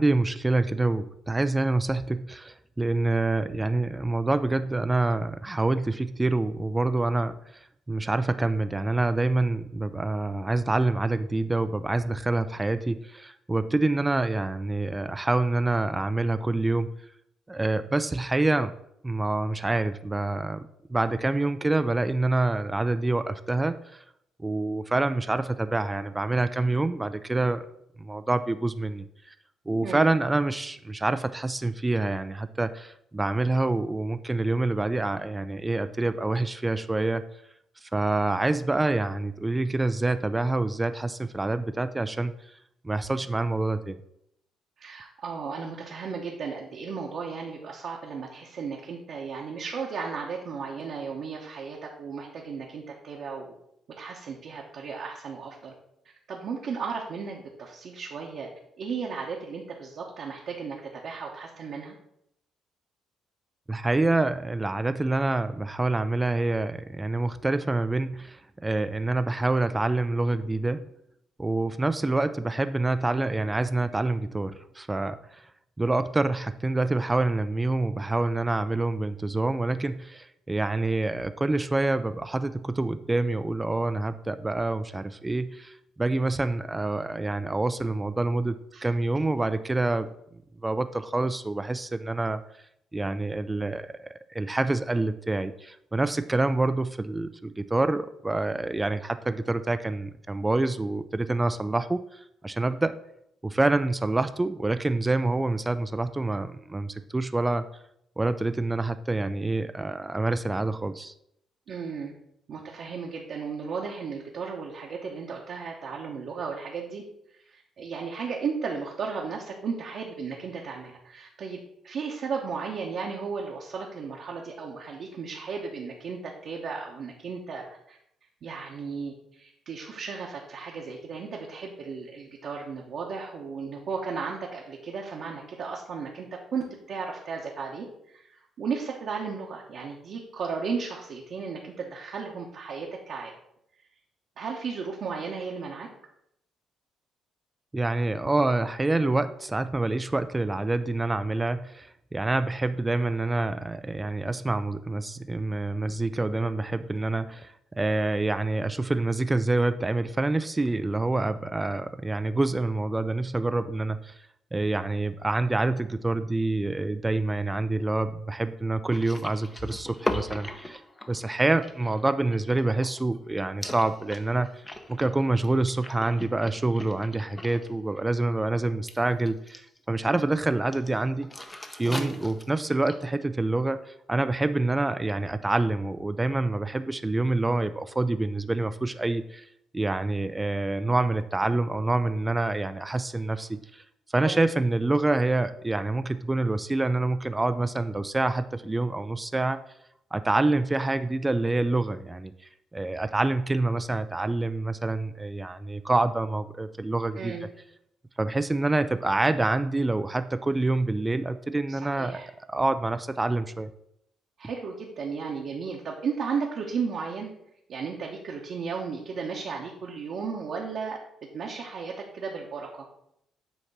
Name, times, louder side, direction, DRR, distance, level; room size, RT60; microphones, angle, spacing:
voice 1, 0.0-16.9 17.5-18.7 19.0-24.0 24.4-27.6 28.0-29.3 29.7-37.2 37.8-42.3 42.8-44.0 63.7-70.9 71.4-75.4 75.8-88.6 88.8-90.1 90.6-92.4 92.9-102.9 103.4-107.6 108.2-111.1 147.7-164.2 164.5-170.8 171.1-174.6 174.9-181.3 181.7-189.5 189.7-193.8 194.1-199.6 200.1-202.3 202.7-207.3 208.2-212.2 212.5-213.7, right 2 dB, 15° right, 11 dB, 0.4 m, -27 dB
voice 2, 44.8-53.5 54.0-55.7 56.3-58.5 58.8-62.0 88.7-88.9 111.7-112.1 112.5-117.0 117.3-121.6 121.8-128.0 128.4-136.3 136.5-143.3 144.4-145.9 181.9-182.1 194.2-194.4 207.2-207.5 211.7-212.3 214.4-217.3 217.7-221.0 221.3-222.8, right 5 dB, 65° right, -2 dB, 1.0 m, -35 dB
sound 1, 168.9-173.3 173.6-177.7 178.0-178.3 178.9-179.8 180.7-180.9 181.2-183.1, left 1 dB, 15° left, 0.7 m, -38 dB
7.9 x 2.9 x 5.9 m, 0.75 s
cardioid pair, 90°, 0 cm